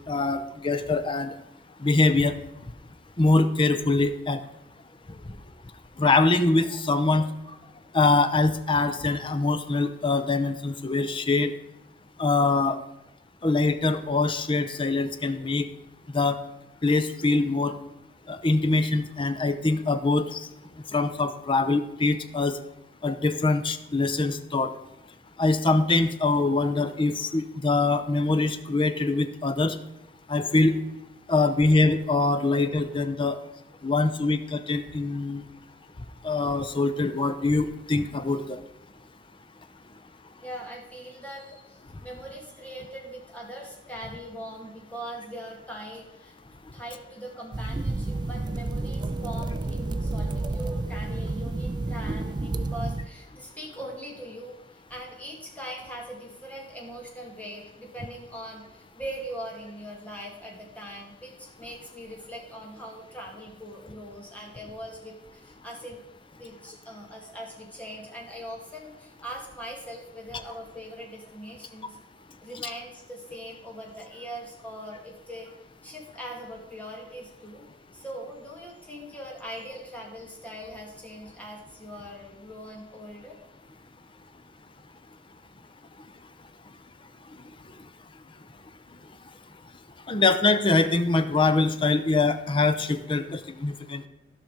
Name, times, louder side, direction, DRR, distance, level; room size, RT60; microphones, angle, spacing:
voice 1, 0.1-1.3 1.8-2.4 3.2-4.4 6.0-7.3 7.9-11.5 12.2-12.8 13.4-15.6 16.1-16.4 16.8-17.7 18.3-20.4 20.9-22.6 23.0-24.7 25.4-29.8 30.3-30.7 31.3-33.4 33.8-35.4 36.2-38.6 72.6-72.7 90.1-94.1, left 3 dB, 30° left, 9 dB, 0.7 m, -23 dB
voice 2, 40.4-46.3 46.7-72.0 72.4-77.6 77.9-83.4 85.7-85.8, equal, 10° left, -2 dB, 2.5 m, -41 dB
sound 1, 47.5-53.1, right 2 dB, 25° right, 0.4 m, -30 dB
15.0 x 5.9 x 5.1 m, 0.94 s
head